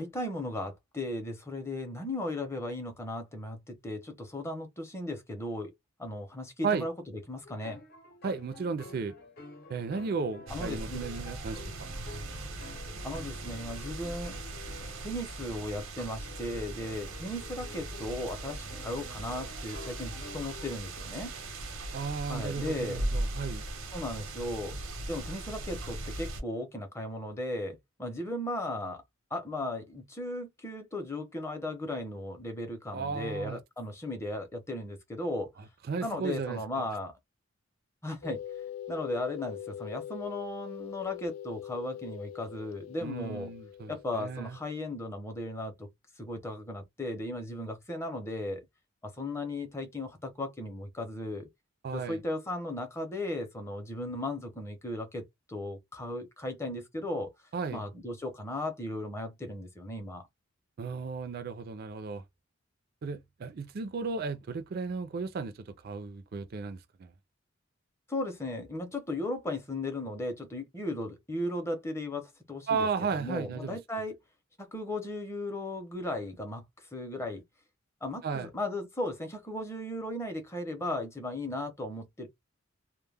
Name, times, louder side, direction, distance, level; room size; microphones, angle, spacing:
voice 1, 0.0-5.7 6.0-6.9 7.3-7.8 10.5-11.1 13.0-14.4 15.0-21.3 22.3-23.0 23.9-24.8 25.1-29.0 29.3-35.5 36.0-37.1 38.0-38.4 38.9-43.5 43.9-45.9 46.2-48.6 49.0-51.5 51.9-57.3 57.7-60.2 68.1-74.2 74.6-77.4 78.0-82.3, left 1 dB, 15° left, 0.6 m, -36 dB
sound 1, 7.4-20.7, left 2 dB, 50° left, 0.7 m, -50 dB
voice 2, 8.2-9.1 9.7-11.6 21.9-23.6 32.9-33.6 35.9-36.6 43.0-44.6 51.8-52.2 57.5-57.8 60.8-62.2 63.0-67.1 72.7-73.8 78.2-78.5, right 5 dB, 45° right, 0.4 m, -34 dB
sound 2, 10.5-26.4, right 2 dB, 85° right, 0.8 m, -39 dB
sound 3, 38.2-44.8, left 10 dB, 80° left, 0.4 m, -43 dB
2.2 x 2.1 x 3.3 m
head